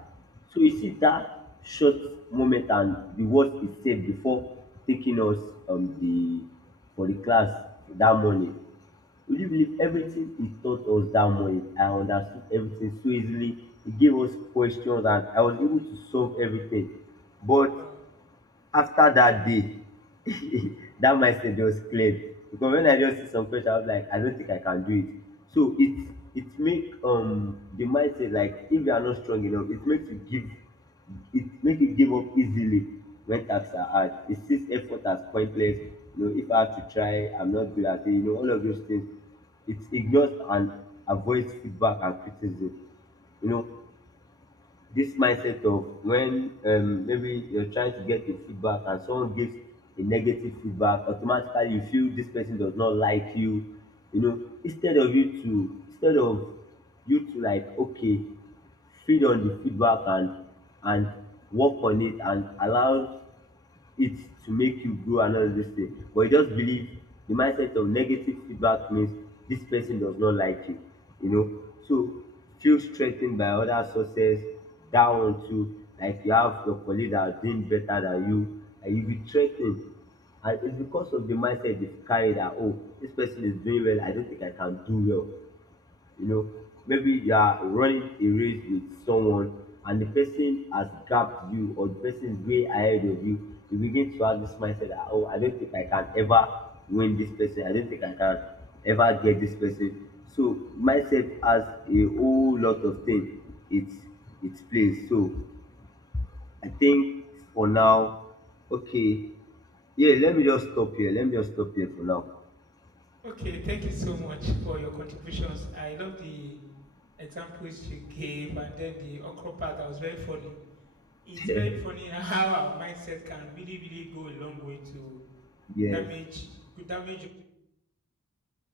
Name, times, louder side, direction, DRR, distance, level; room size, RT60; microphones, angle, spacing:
voice 1, 0.5-1.2 1.6-2.0 2.3-4.4 4.9-5.4 5.7-6.4 7.0-7.5 7.9-8.5 9.3-12.2 12.5-13.5 13.9-15.8 16.1-16.9 17.4-17.7 18.7-19.7 20.3-22.2 22.6-25.0 25.6-25.9 26.6-30.5 31.1-32.8 33.3-35.8 36.2-36.7 36.9-39.0 39.7-40.7 41.1-42.1 42.4-42.7 43.4-43.6 44.9-48.2 48.5-49.5 50.0-53.6 54.1-54.4 54.6-55.7 56.0-56.4 57.1-58.2 59.1-60.3 60.8-61.1 61.5-63.1 64.0-64.1 64.5-65.9 66.1-66.8 67.3-69.1 69.5-70.8 71.2-71.5 71.9-72.1 72.6-74.4 74.9-75.7 76.0-78.5 78.8-79.8 80.4-82.7 83.0-85.2 86.2-86.4 86.9-88.8 89.1-89.5 89.8-93.4 93.7-96.5 96.9-98.4 98.8-99.9 100.4-103.2 103.7-103.8 104.4-105.3 106.6-107.0 107.6-108.1 108.7-109.2 110.0-112.2 121.4-121.7 125.7-126.1, left 1 dB, 15° left, 5 dB, 0.8 m, -25 dB
voice 2, 113.2-116.7 117.2-120.6 121.2-125.3 125.9-127.3, equal, 40° right, 2 dB, 6.2 m, -35 dB
28.5 x 16.0 x 6.8 m, 0.82 s
head